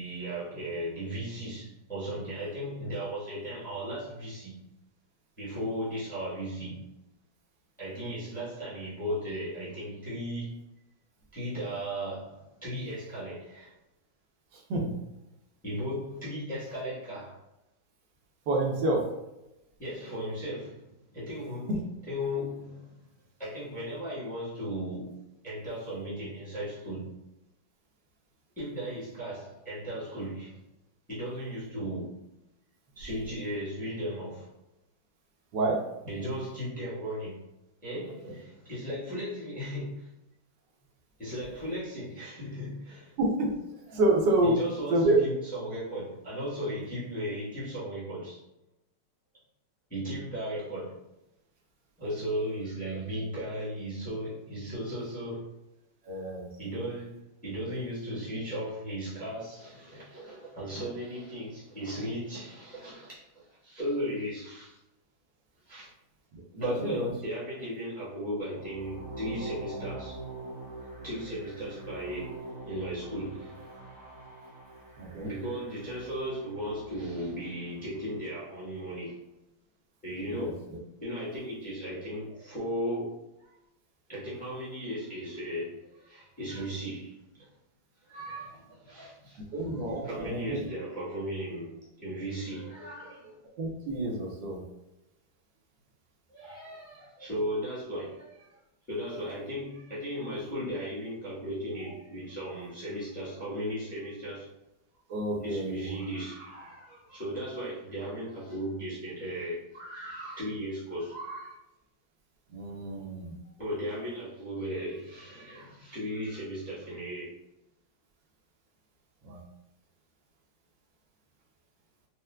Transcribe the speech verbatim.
the okay, the V Cs or something. I think there was a time our last V C before this our V C. I think it's last time he bought uh, I think three three the three Escalade. He bought three Escalade car. For himself. Yes, for himself. I think who- think I think whenever he wants to enter some meeting inside school, if that is cars enter school, he doesn't used to switch uh, switch them off. Why? He just keep them running. Eh? It's like flexing. It's like flexing. So He so just so wants to keep some record, and also he keep uh, he keep some records. He keep that record. Also, he's like big guy. He's so he's so so so. He yes. does he doesn't used to switch off his cars and so many things. He's rich. Also, he's back Talking then. about They haven't even approved. I think three semesters, three semesters by in my school okay. because the chancellors wants to be getting their own money. Uh, You know, Yes, yes. you know. I think it is. I think four. I think how many years is uh, is V C? I don't know. How many I years think they are performing in in V C? I think two years or so. So that's why. So that's why I think I think in my school they are even calculating it with some semesters. How many semesters this Okay. V C is? So that's why they haven't approved this thing, uh, three years course. Mm, Or they haven't approved uh, three semesters in a year. wow.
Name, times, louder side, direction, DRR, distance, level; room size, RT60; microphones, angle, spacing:
voice 1, 0.0-4.6 5.4-6.8 7.8-10.5 11.3-13.7 15.6-17.4 19.8-21.7 22.1-23.1 23.4-25.1 25.4-27.1 28.6-30.6 31.1-32.1 32.9-34.5 36.0-37.4 37.8-40.1 41.2-43.2 44.4-48.4 49.9-50.9 52.0-55.5 56.6-57.2 57.4-64.8 65.6-65.9 66.6-70.2 71.0-72.3 72.6-73.6 75.2-79.2 80.0-80.7 81.0-83.6 84.1-87.5 88.0-93.4 96.3-98.6 98.9-104.5 105.4-111.6 113.4-117.3, equal, 5° left, -9 dB, 0.8 m, -36 dB
voice 2, 14.5-15.0 18.5-19.0 21.7-21.8 35.5-35.8 43.2-43.6 43.9-44.6 44.9-45.2 56.1-56.5 66.3-67.1 75.0-75.3 80.3-80.5 89.5-90.6 93.6-94.6 105.1-105.8 112.5-113.3 119.2-119.4, right 1 dB, 80° right, 0 dB, 1.3 m, -28 dB
sound 1, 68.3-78.4, right 2 dB, 25° right, 0.5 m, -43 dB
4.3 x 2.1 x 2.2 m, 0.93 s
omnidirectional pair, 1.9 m